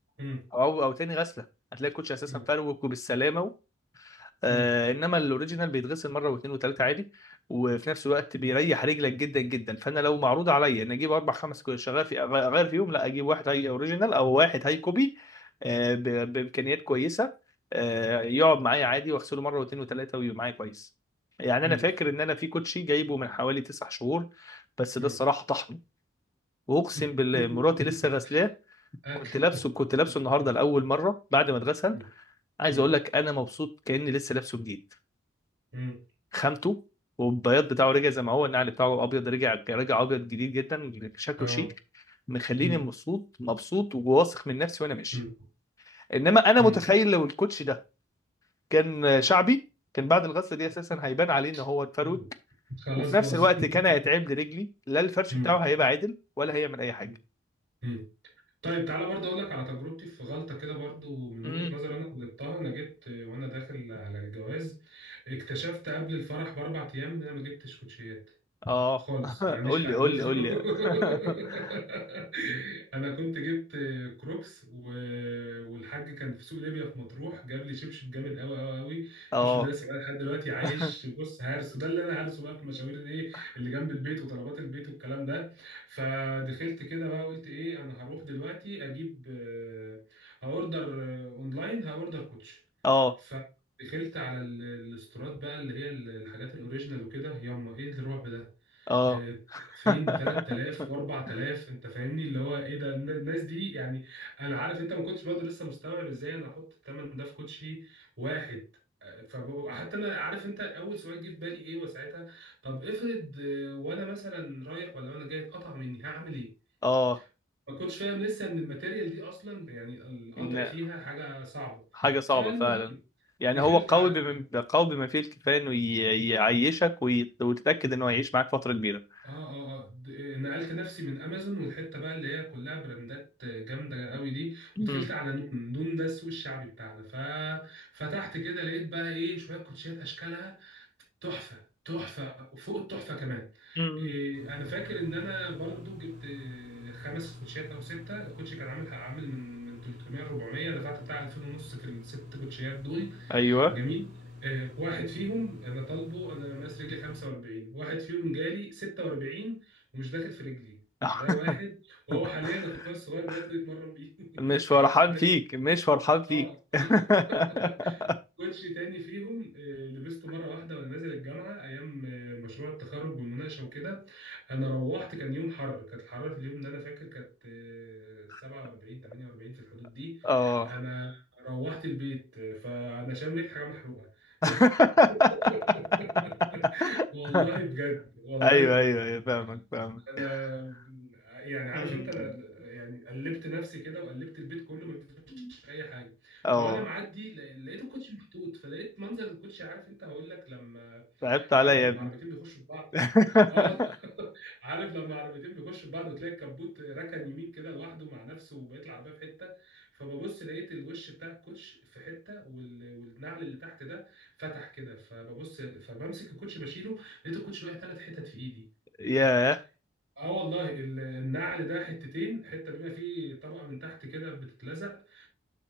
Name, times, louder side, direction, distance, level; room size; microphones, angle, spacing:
voice 1, 0.5-1.4 1.8-3.5 4.0-17.3 17.7-20.9 21.4-25.8 26.7-28.5 29.3-32.0 32.6-34.8 36.3-36.8 37.2-41.7 42.3-45.2 45.9-47.8 48.7-49.6 49.9-52.2 53.1-57.1 61.4-61.7 68.7-70.6 70.8-71.2 79.3-79.7 80.6-80.9 92.8-93.1 98.9-99.2 99.5-99.6 99.9-100.3 116.8-117.2 120.4-120.7 122.0-122.9 123.4-129.0 134.8-135.0 143.8-144.1 153.3-153.7 161.0-161.5 163.3-163.4 164.4-166.4 166.7-167.7 178.3-178.4 180.2-180.7 184.4-185.5 186.8-187.0 187.3-187.4 188.4-190.3 191.7-192.1 195.3-195.6 196.4-196.8 201.2-202.1 202.9-203.9 219.0-219.6, left 2 dB, 15° left, 0.4 m, -26 dB
voice 2, 27.3-28.0 29.0-29.5 31.9-32.0 32.7-32.9 35.7-36.0 41.4-41.7 42.6-42.8 45.1-45.3 46.6-46.8 52.0-52.3 52.8-53.7 55.3-55.5 57.0-57.1 57.8-58.1 58.6-68.2 69.0-92.6 93.3-93.4 93.8-108.6 109.0-116.5 117.7-122.1 122.3-123.0 123.5-124.4 129.2-140.9 141.2-154.1 154.4-160.8 161.1-165.3 166.3-168.1 168.4-184.6 185.1-185.2 185.5-188.9 190.1-195.0 195.5-201.0 201.4-202.8 203.5-203.8 204.2-218.6 220.2-225.3, right 1 dB, 70° right, 3.8 m, -37 dB
sound 1, 144.3-157.3, left 3 dB, 40° right, 1.8 m, -47 dB
7.2 x 6.1 x 2.8 m
head